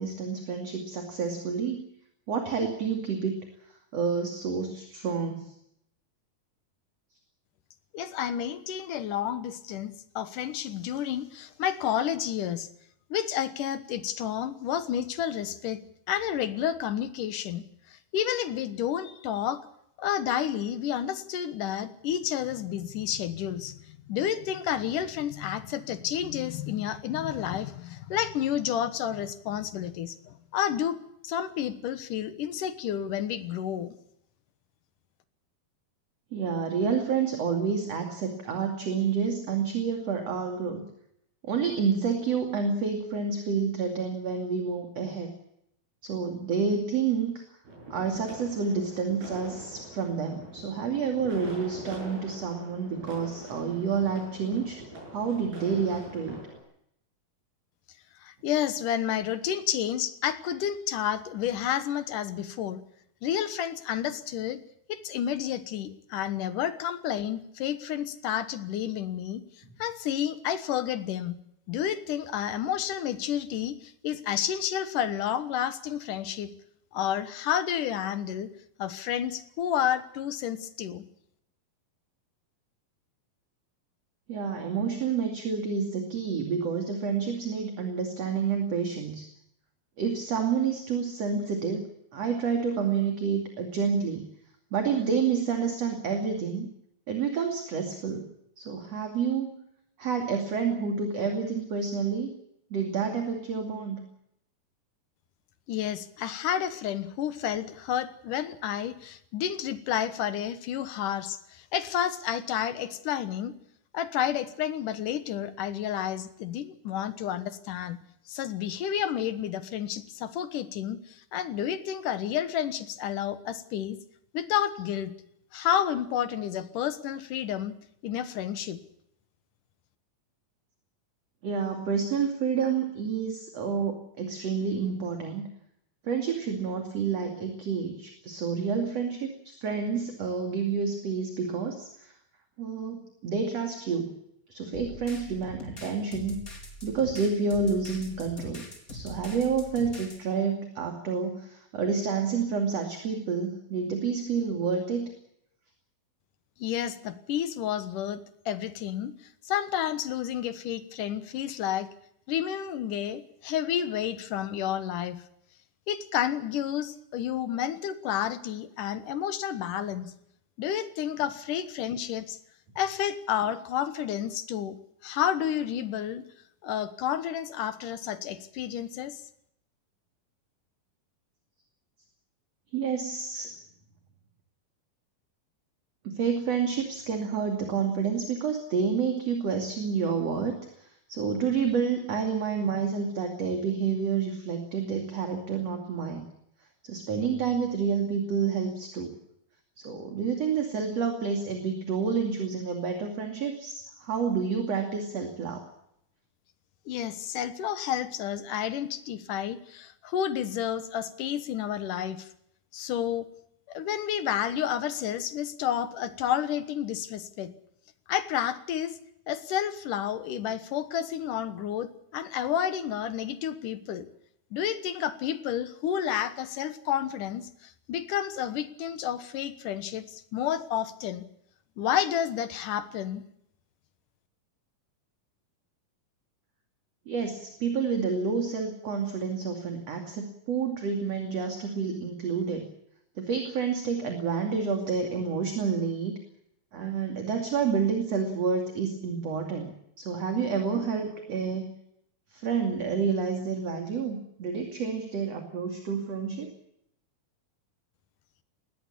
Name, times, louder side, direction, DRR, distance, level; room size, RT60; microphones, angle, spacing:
voice 1, 0.0-1.8 2.3-3.4 3.7-5.5 36.3-40.8 41.4-45.3 46.0-47.4 47.9-56.4 84.3-89.3 90.0-94.3 94.7-96.7 97.1-98.3 98.6-99.5 100.0-102.3 102.7-104.0 131.4-135.5 136.0-142.1 142.6-144.2 144.5-146.4 146.8-148.6 148.9-155.1 182.7-183.5 186.0-196.3 196.8-199.1 199.8-205.6 237.1-242.7 243.2-246.1 246.7-251.6 252.3-256.5, right 6 dB, 45° right, 4 dB, 3.3 m, -29 dB
voice 2, 7.9-12.7 13.1-15.8 16.1-19.6 20.0-33.9 58.2-62.8 63.2-64.6 64.9-69.4 69.8-71.4 71.7-76.5 76.9-78.5 78.8-81.0 105.7-113.6 113.9-118.0 118.3-124.0 124.3-125.1 125.5-127.8 128.0-128.8 156.6-158.2 158.5-159.1 159.5-161.9 162.3-165.2 165.9-170.1 170.6-172.4 172.8-174.8 175.0-176.3 176.6-179.2 206.9-212.3 212.7-213.3 213.7-217.5 218.1-219.0 219.3-224.1 224.5-231.2 231.8-233.2, left 10 dB, 65° left, 12 dB, 2.6 m, -30 dB
sound 1, 47.7-56.6, right 1 dB, 80° right, 8.6 m, -44 dB
sound 2, 144.7-150.2, left 1 dB, 20° left, 4.7 m, -42 dB
20.5 x 18.0 x 8.5 m, 0.75 s
omnidirectional pair, 4.3 m